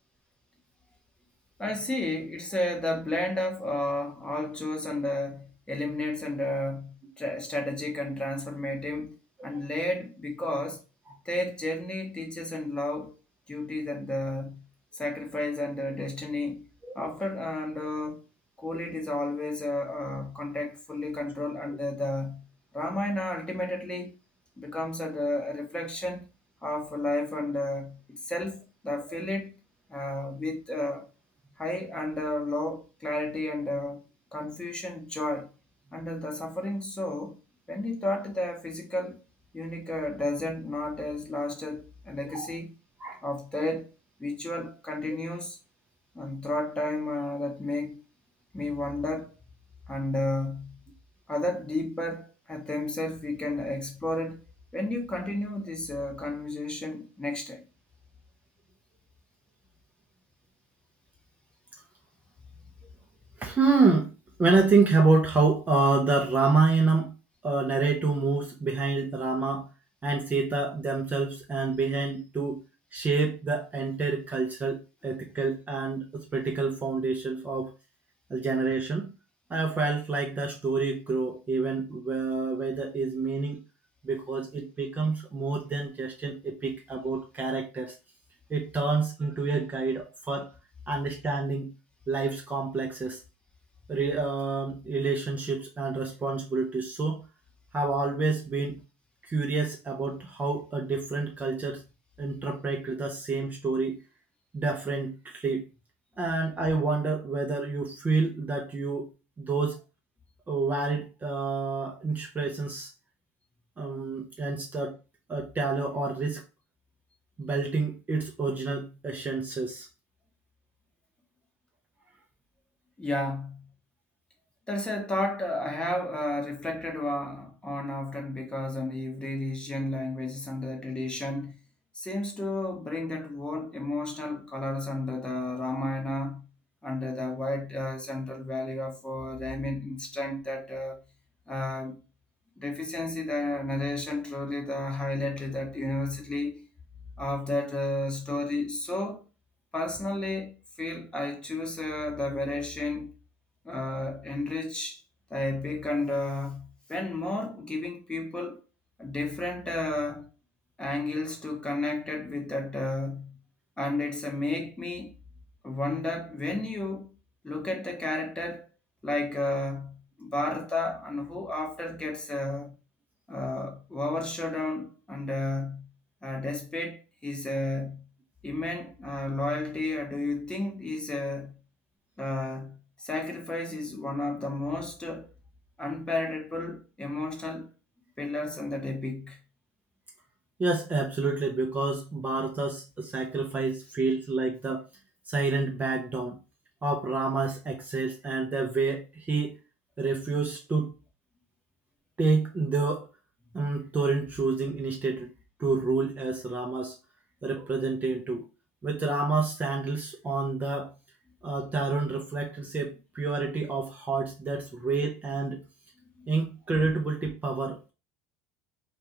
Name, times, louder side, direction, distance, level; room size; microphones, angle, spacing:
voice 1, 1.6-9.2 9.4-10.8 11.2-13.2 13.5-14.6 14.9-16.7 16.9-18.2 18.6-22.4 22.7-24.1 24.6-26.2 26.6-29.5 29.9-31.1 31.6-34.1 34.3-35.5 35.9-37.4 37.7-39.2 39.5-42.7 43.2-43.9 44.2-45.6 46.1-48.0 48.5-49.3 49.9-50.8 51.3-54.4 54.7-57.6 123.0-123.7 124.7-131.6 131.9-136.5 136.8-141.0 141.5-142.0 142.6-146.6 147.2-149.2 149.7-153.1 153.6-155.0 155.3-158.6 159.0-160.3 160.8-163.4 163.8-165.1 165.6-167.1 167.4-168.7 169.0-172.7 173.3-175.9 176.2-178.0 178.4-181.6 182.2-185.3 185.8-187.7 188.2-189.4, left 2 dB, 15° left, 0.8 m, -32 dB
voice 2, 63.4-64.1 64.4-67.1 67.4-69.7 70.0-72.6 72.9-77.7 78.3-79.1 79.5-83.6 84.0-88.0 88.5-90.5 90.9-91.7 92.1-93.2 93.9-97.2 97.7-98.8 99.2-101.8 102.2-104.0 104.5-105.6 106.2-109.1 109.4-109.8 110.5-112.9 113.8-115.0 115.3-116.4 117.4-119.9 190.6-194.8 195.3-196.4 196.8-199.5 200.0-200.9 202.2-203.1 203.5-205.3 205.6-207.0 207.4-208.4 208.8-210.9 211.4-215.6 216.3-217.9, right 3 dB, 20° right, 0.5 m, -28 dB
2.3 x 2.3 x 2.8 m
hypercardioid pair, 85°, 7 cm